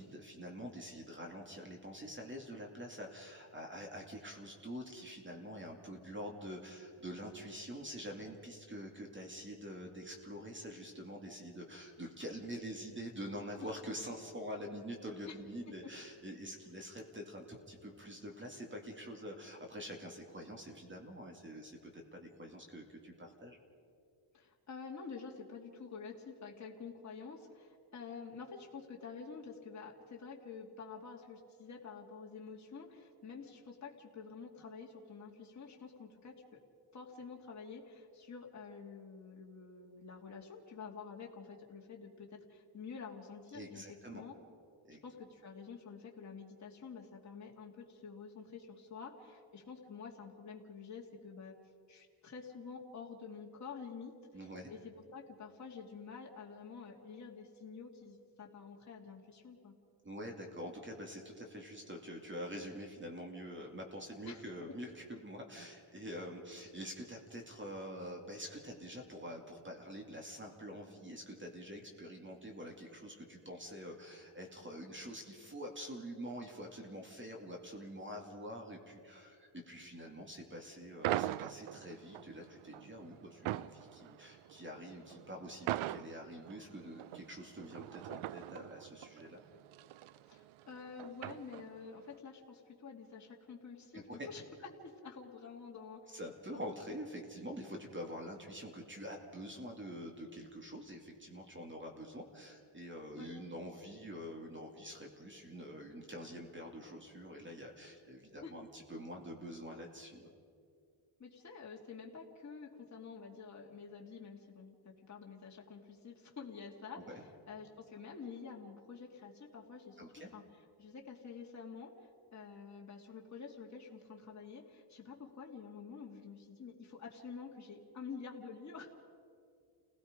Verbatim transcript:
finalement d'essayer de ralentir les pensées, ça laisse de la place à, à, à quelque chose d'autre qui finalement est un peu de l'ordre de, de l'intuition. C'est jamais une piste que, que tu as essayé de, d'explorer, ça justement, d'essayer de, de calmer les idées, de n'en avoir que cinq cents à la minute au lieu de mille, et, et, et ce qui laisserait peut-être un tout petit peu plus de place. C'est pas quelque chose, après chacun ses croyances évidemment, hein, c'est, c'est peut-être pas des croyances que, que tu partages. Heu, non, déjà, c'est pas du tout relatif à quelconque croyance, heu, mais en fait, je pense que tu as raison parce que, bah, c'est vrai que par rapport à ce que je disais par rapport aux émotions, même si je pense pas que tu peux vraiment travailler sur ton intuition, je pense qu'en tout cas, tu peux forcément travailler sur, heu, le le la relation que tu vas avoir avec, en fait, le fait de peut-être mieux la ressentir et Exactement. effectivement, je pense que tu as raison sur le fait que la méditation, bah, ça permet un peu de se recentrer sur soi et je pense que moi, c'est un problème que j'ai, c'est que, bah, je suis très souvent hors de mon corps limite et Ouais. c'est pour ça que parfois j'ai du mal à vraiment, heu, lire des signaux qui s'apparenteraient à de l'intuition, quoi. Ouais, d'accord. En tout cas, bah, c'est tout à fait juste. Tu tu as résumé finalement mieux, heu, ma pensée mieux que mieux que moi et hem, est-ce que tu as peut-être, heu, bah, est-ce que tu as déjà pour, heu, pour parler de la simple envie, est-ce que tu as déjà expérimenté, voilà, quelque chose que tu pensais, heu, être, heu, une chose qu'il faut absolument il faut absolument faire ou absolument avoir et puis et puis finalement c'est passé, heu, c'est passé très vite et là tu t'es dit: «Ah oui, bah, c'est une envie qui qui arrive, qui part aussi vite qu'elle est arrivée». Est-ce que de quelque chose te vient peut-être en tête à à ce sujet-là? Heu, ouais, mais heu, en fait, là, je pense plutôt à des achats compulsifs, du coup, je Ouais. sais pas si ça rentre vraiment dans Ça peut dans rentrer effectivement, des fois tu peux avoir l'intuition que tu as besoin de de quelque chose et effectivement tu en auras besoin et heu, ouais. une envie, heu, une envie serait plus une, heu, une quinzième paire de chaussures et là il y a il y a évidemment un petit peu moins de besoin là-dessus, ouais. Mais tu sais, heu, c'est même pas que concernant, on va dire, heu, mes habits, même si bon, la plupart de mes achats compulsifs sont liés à ça. Ouais, Heu, je pense que même lié à mon projet créatif, parfois j'ai ce truc, OK. enfin, je sais qu'assez récemment, heu, bah, sur le projet sur lequel je suis en train de travailler, je sais pas pourquoi, il y a eu un moment où je me suis dit: «Mais il faut absolument que j'ai un milliard de livres».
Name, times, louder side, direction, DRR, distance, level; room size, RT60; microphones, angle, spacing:
voice 1, 0.0-23.6 43.5-44.2 44.8-45.0 54.3-54.7 60.0-89.4 93.9-94.3 96.1-110.3 117.1-117.2 120.0-120.3, equal, 25° right, 2 dB, 2.4 m, -46 dB
voice 2, 24.3-36.6 36.9-44.3 45.0-51.5 51.9-59.7 64.3-64.7 90.3-96.2 96.5-96.6 103.1-103.3 108.4-108.5 111.2-120.0 120.3-128.9, left 5 dB, 35° left, -1 dB, 2.1 m, -49 dB
sound 1, 81.0-92.0, right 14 dB, 80° right, 0.6 m, -42 dB
29.5 x 17.5 x 5.1 m, 2.4 s
cardioid pair, 120°, 48 cm